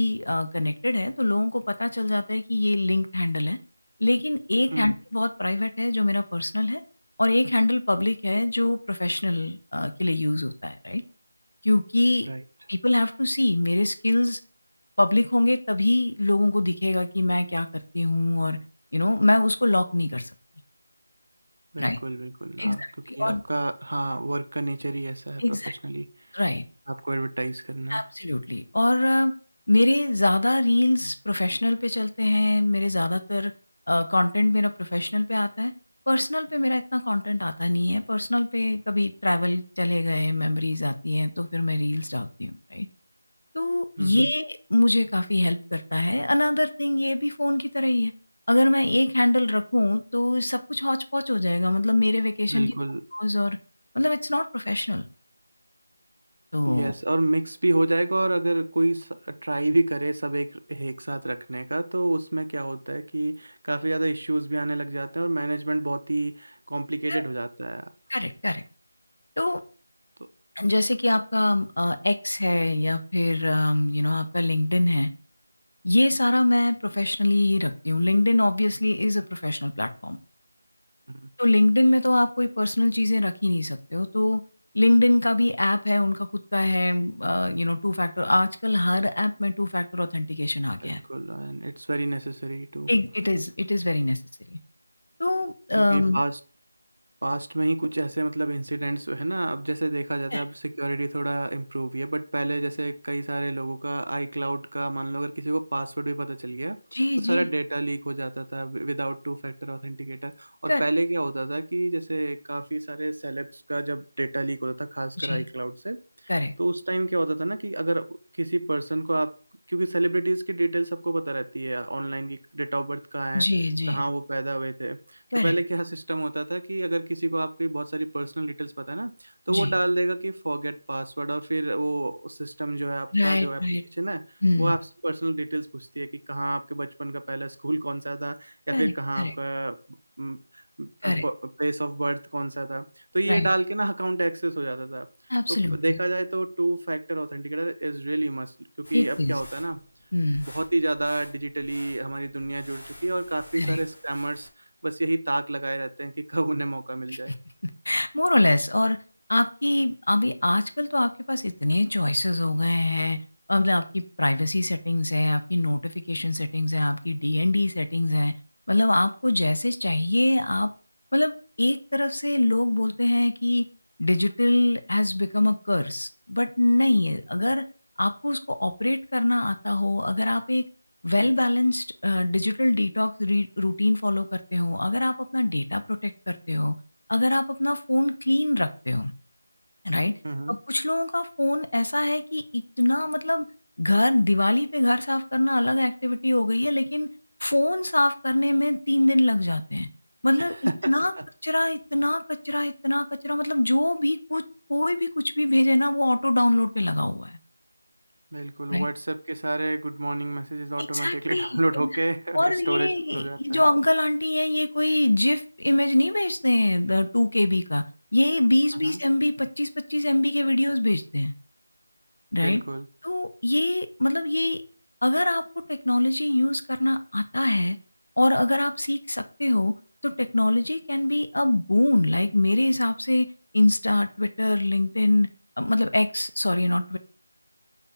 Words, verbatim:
अ, connected है, तो लोगों को पता चल जाता है कि ये लिंक्ड हैंडल है। लेकिन एक हुँ, हैंडल बहुत प्राइवेट है जो मेरा पर्सनल है और एक हैंडल पब्लिक है जो प्रोफ़ेशनल अ, के लिए यूज़ होता है, राइट? क्योंकि राइट। पीपल हैव टू सी मेरे स्किल्स पब्लिक होंगे तभी लोगों को दिखेगा कि मैं क्या करती हूँ और यू you नो know, मैं उसको लॉक नहीं कर सकती, राइट? बिल्कुल, बिल्कुल। आप एग्ज़ैक्टली क्योंकि और आपका हाँ, वर्क का नेचर ही ऐसा है एग्ज़ैक्टली, प्रोफ़ेशनली राइट। आपको एडवर्टाइज़ करना है। एब्सोल्युटली और अ, मेरे ज़्यादा रील्स प्रोफ़ेशनल पे चलते हैं, मेरे ज़्यादातर अ, कंटेंट मेरा प्रोफ़ेशनल पे आता है। पर्सनल पे मेरा इतना कंटेंट आता नहीं है, पर्सनल पे कभी ट्रैवल चले गए, मेमोरीज़ आती हैं, तो फिर मैं रील्स डालती हूँ, राइट? तो हुँ, हुँ। ये मुझे काफ़ी हेल्प करता है। अनदर थिंग ये भी फ़ोन की तरह ही है। अगर मैं एक हैंडल रखूँ, तो सब कुछ हौच-पौच हो जाएगा, मतलब मेरे वेकेशन की बिल्कुल, फ़ोटोज़ और मतलब इट्स नॉट प्रोफ़ेशनल। तो यस और मिक्स भी हो जाएगा और अगर कोई स ट्राई भी करे सब एक एक साथ रखने का, तो उसमें क्या होता है कि काफ़ी ज़्यादा इश्यूज़ भी आने लग जाते हैं और मैनेजमेंट बहुत ही कॉम्प्लिकेटेड हो जाता है। Correct, correct. तो तो जैसे कि आपका अ, एक्स है या फिर अम, यू नो आपका लिंक्डइन है, ये सारा मैं प्रोफ़ेशनली ही रखती हूँ। LinkedIn obviously is a professional platform. हुँ, तो लिंक्डइन में तो आप कोई पर्सनल चीज़ें रख ही नहीं सकते हो। तो लिंक्डइन का भी ऐप है, उनका खुद का है अ, यू नो टू फैक्टर आजकल हर ऐप में टू फैक्टर ऑथेंटिकेशन आ गया है। बिल्कुल and it's very necessary to it it is it is very necessary. तो क्योंकि अम, पास्ट पास्ट में ही कुछ ऐसे मतलब इंसिडेंट्स है ना, अब जैसे देखा जाता है अब सिक्योरिटी थोड़ा इम्प्रूव हुई है, बट पहले जैसे कई सारे लोगों का आई क्लाउड का मान लो अगर किसी को पासवर्ड भी पता चल गया, जी, तो जी। सारा डेटा लीक हो जाता था विदाउट टू फैक्टर ऑथेंटिकेटर। और करेक्ट। पहले क्या होता था कि जैसे काफ़ी सारे सेलेब्स का जब डेटा लीक होता था, खासकर जी, आई क्लाउड से, करेक्ट। तो उस टाइम क्या होता था ना कि अगर किसी पर्सन को आप क्योंकि सेलिब्रिटीज़ की डिटेल सबको पता रहती है ऑनलाइन की डेट ऑफ बर्थ कहाँ है, जी, जी। कहाँ वो पैदा हुए थे। तो पहले करेक्ट। क्या सिस्टम होता था कि अगर किसी को आपकी बहुत सारी पर्सनल डिटेल्स पता है ना, तो वो जी। डाल देगा कि फॉरगेट पासवर्ड और फिर वो सिस्टम जो है आपका जो राइट, राइट। एप्लीकेशन है, वो हुँ। आपसे पर्सनल डिटेल्स पूछती है कि कहाँ आपके बचपन का पहला स्कूल कौन-सा था या फिर करेक्ट, कहाँ करेक्ट, आपका उम, अ, ब करेक्ट। प्लेस ऑफ बर्थ कौन-सा था। तो ये राइट। डाल के ना अकाउंट एक्सेस हो जाता था। तो एब्सोल्युटली। देखा जाए तो two factor authenticator is really must क्योंकि इट अब क्या इज़। होता है ना, हुँ। बहुत ही ज़्यादा डिजिटली हमारी दुनिया जुड़ चुकी है और काफ़ी सारे करेक्ट। स्कैमर्स बस यही ताक लगाए रहते हैं कि कब उन्हें मौका मिल जाए। मोर और लेस और आपकी अभी आजकल तो आपके पास इतने चॉइसेस हो गए हैं मतलब आपकी प्राइवेसी सेटिंग्स है, आपकी नोटिफिकेशन सेटिंग्स है, आपकी डीएनडी सेटिंग्स है। मतलब आपको जैसे चाहिए आप मतलब एक तरफ से लोग बोलते हैं कि digital has become a curse but नहीं है। अगर आपको उसको ऑपरेट करना आता हो, अगर आप एक वेल बैलेंस्ड अ, डिजिटल डिटॉक्स री रूटीन फ़ॉलो करते हो, अगर आप अपना डेटा प्रोटेक्ट करते हो, अगर आप अपना फ़ोन क्लीन रखते हो, राइट? हुँ, अब हुँ। कुछ लोगों का फ़ोन ऐसा है कि इतना मतलब घर दिवाली पे घर साफ करना अलग एक्टिविटी हो गई है, लेकिन फ़ोन साफ करने में तीन दिन लग जाते हैं। मतलब इतना कचरा, इतना कचरा, इतना कचरा मतलब जो भी कुछ कोई भी कुछ भी भेजे ना वो ऑटो डाउनलोड पे लगा हुआ है, बिल्कुल, राइट? व्हाट्सएप के सारे good morning messages automatically exactly download होके और स्टोरेज फुल हो ये ये जाता जो है। अंकल आंटी हैं ये कोई जिफ इमेज नहीं भेजते हैं ब टू केबी का। ये बीस हुँ, बीस हुँ। एमबी पच्चीस पच्चीस एमबी के वीडियोज़ भेजते हैं, राइट? बिल्कुल, तो ये मतलब ये अगर आपको टेक्नोलॉजी यूज़ करना आता है और अगर आप सीख सकते हो, तो technology can be a boon like मेरे हिसाब से इंस्टा, ट्विटर, लिंक्डइन अ, मतलब एक्स सॉरी नॉट ट्विटर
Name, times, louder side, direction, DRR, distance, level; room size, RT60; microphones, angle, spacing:
voice 1, 0.0-3.6 4.0-6.8 7.2-11.0 11.6-12.3 12.7-14.4 15.0-17.7 17.9-18.6 18.9-20.3 21.8-22.0 22.6-23.4 25.4-25.7 26.3-26.6 27.9-29.3 29.7-33.5 33.9-35.7 36.1-42.9 43.5-48.1 48.5-52.7 53.1-53.6 53.9-55.0 56.5-56.9 67.1-67.2 68.1-68.6 69.4-69.6 70.6-75.1 75.8-80.2 81.4-84.4 84.7-91.0 92.9-94.2 94.5-94.6 95.2-96.2 100.3-100.4 106.9-107.5 110.7-110.8 115.2-115.4 116.3-116.5 123.3-124.0 125.3-125.5 129.5-129.7 133.1-133.8 134.4-134.8 138.7-139.3 141.0-141.2 143.3-143.5 145.3-146.0 148.9-149.4 150.1-150.5 153.6-153.8 157.9-159.0 159.3-163.2 163.5-168.3 168.7-170.7 171.1-173.7 174.0-177.6 178.0-180.6 181.0-186.7 187.1-189.1 189.8-190.1 190.5-193.5 193.8-197.1 197.4-199.9 200.2-201.1 201.4-204.4 204.7-207.4 208.7-208.9 210.8-211.9 212.3-217.8 218.1-221.3 222.3-222.6 223.0-224.6 225.0-225.4 225.7-227.8 228.2-229.7 230.0-233.3 233.5-235.3 235.6-237.0, left 1 dB, 90° left, 9 dB, 0.6 m, -23 dB
voice 2, 21.7-22.9 23.2-26.1 26.9-28.1 44.0-44.3 52.5-53.0 56.7-67.9 81.1-81.2 90.8-92.9 95.8-96.4 97.2-116.0 116.6-119.3 119.7-123.5 123.9-133.6 134.0-134.2 134.6-145.1 145.5-149.8 150.4-154.5 154.8-157.3 181.1-181.3 190.2-190.6 200.4-201.3 208.3-213.6 218.8-219.0 222.4-222.9, right 2 dB, 80° right, 10 dB, 0.5 m, -28 dB
sound 1, 148.8-154.5, left 1 dB, 65° left, 2.4 m, -48 dB
5.0 x 2.3 x 4.1 m, 0.39 s
figure-of-eight pair, 170°, 0 cm